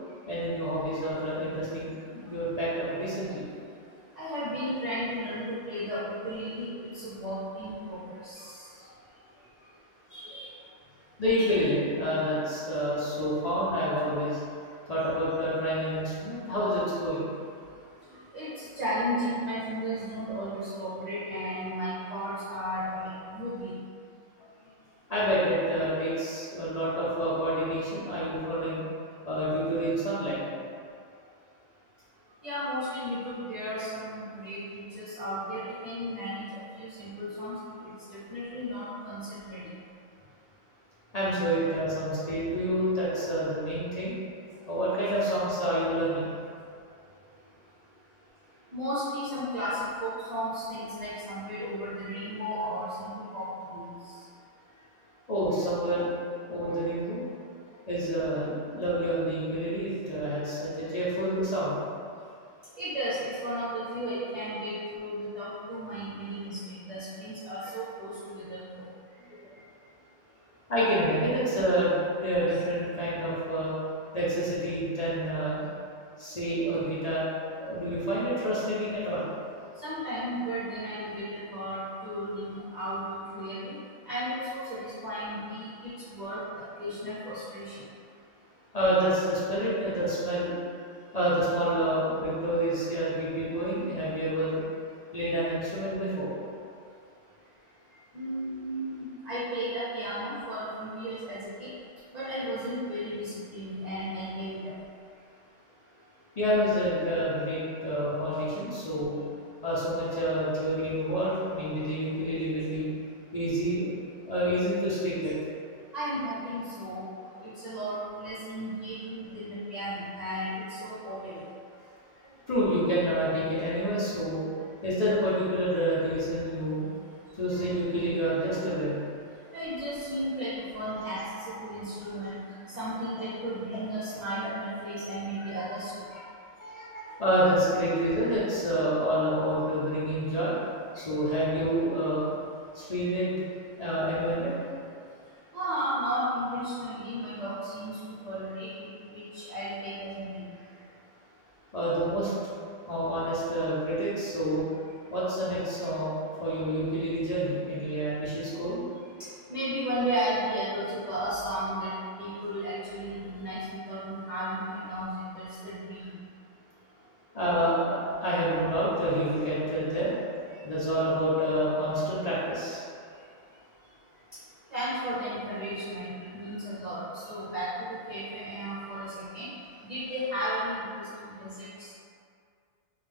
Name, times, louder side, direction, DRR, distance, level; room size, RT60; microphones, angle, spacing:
voice 1, 0.3-3.4 10.1-10.5 11.2-14.4 14.9-17.3 25.1-28.8 29.2-30.4 41.1-44.1 44.7-46.3 55.3-56.1 56.5-57.2 57.9-61.8 67.6-67.7 69.3-69.5 70.7-72.0 72.2-73.7 74.1-75.7 76.2-77.3 77.6-79.3 88.7-90.6 91.1-94.6 95.1-96.3 106.4-109.2 109.6-112.9 113.3-113.9 114.2-115.3 122.5-126.9 127.4-129.0 133.7-133.8 134.4-134.5 135.4-135.8 136.1-136.2 136.6-140.5 140.9-142.3 142.7-143.3 143.8-144.5 151.7-152.3 152.9-154.7 155.1-156.1 156.4-158.8 167.3-170.2 170.6-172.8, equal, 40° left, -9 dB, 0.6 m, -28 dB
voice 2, 4.2-6.7 6.9-8.5 18.3-23.7 32.4-37.6 37.8-37.9 38.3-39.6 48.7-53.9 62.8-68.8 79.8-83.7 84.1-86.4 86.8-87.7 98.1-101.7 102.1-104.6 115.9-117.1 117.4-121.4 129.5-131.2 131.4-132.4 132.7-135.9 145.5-150.4 159.5-166.0 174.7-179.5 179.8-181.9, equal, 40° right, -11 dB, 0.8 m, -34 dB
3.6 x 2.3 x 3.4 m, 2.3 s
omnidirectional pair, 1.4 m